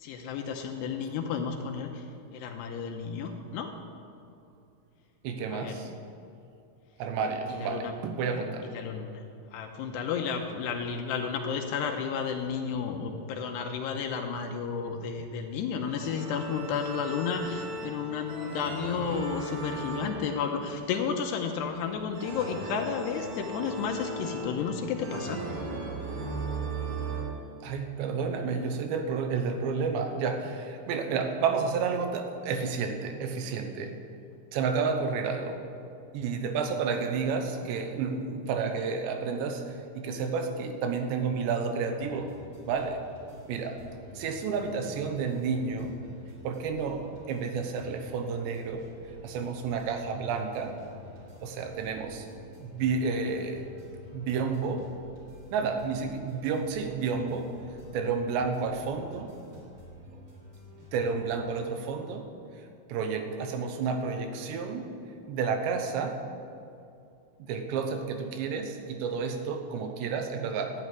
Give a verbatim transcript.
Si es la habitación del niño, podemos poner el armario del niño, ¿no? ¿Y qué más? Bien. Armario, vale, luna, voy a apuntar. Y la luna. Apúntalo y la, la, la luna puede estar arriba del niño, perdón, arriba del armario de, del niño. No necesitan juntar la luna en un andamio súper gigante, Pablo. Tengo muchos años trabajando contigo y cada vez te pones más exquisito. Yo no sé qué te pasa. Ay, perdóname, yo soy del pro, el del problema. Ya, mira, mira, vamos a hacer algo eficiente, eficiente. Se me acaba de ocurrir algo. Y de paso para que digas que, para que aprendas y que sepas que también tengo mi lado creativo, ¿vale? Mira, si es una habitación del niño, ¿por qué no, en vez de hacerle fondo negro, hacemos una caja blanca? O sea, tenemos bi, eh, biombo, nada, ni siquiera, biom, sí, biombo, telón blanco al fondo, telón blanco al otro fondo, proyect, hacemos una proyección de la casa, del closet que tú quieres y todo esto como quieras, es verdad.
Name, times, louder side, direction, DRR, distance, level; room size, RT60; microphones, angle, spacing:
voice 1, 0.0-2.1 2.3-3.7 5.5-5.7 7.5-7.9 8.3-9.1 9.5-25.4, left 6 dB, 80° left, 3 dB, 2.9 m, -32 dB
voice 2, 5.2-5.9 7.0-8.7 27.6-34.0 34.5-35.6 36.1-42.3 42.7-43.0 43.5-43.8 44.2-45.9 46.5-48.9 49.2-50.8 51.4-52.3 52.6-53.6 54.1-54.9 55.5-57.5 57.9-59.3 60.9-62.3 62.9-64.9 65.3-66.2 67.4-70.8, right 5 dB, 85° right, 5 dB, 3.3 m, -31 dB
sound 1, 15.9-27.3, right 2 dB, 60° right, 4.3 m, -37 dB
sound 2, 42.0-61.3, left 1 dB, 25° right, 4.3 m, -50 dB
13.5 x 8.4 x 9.4 m, 2.6 s
omnidirectional pair, 5.0 m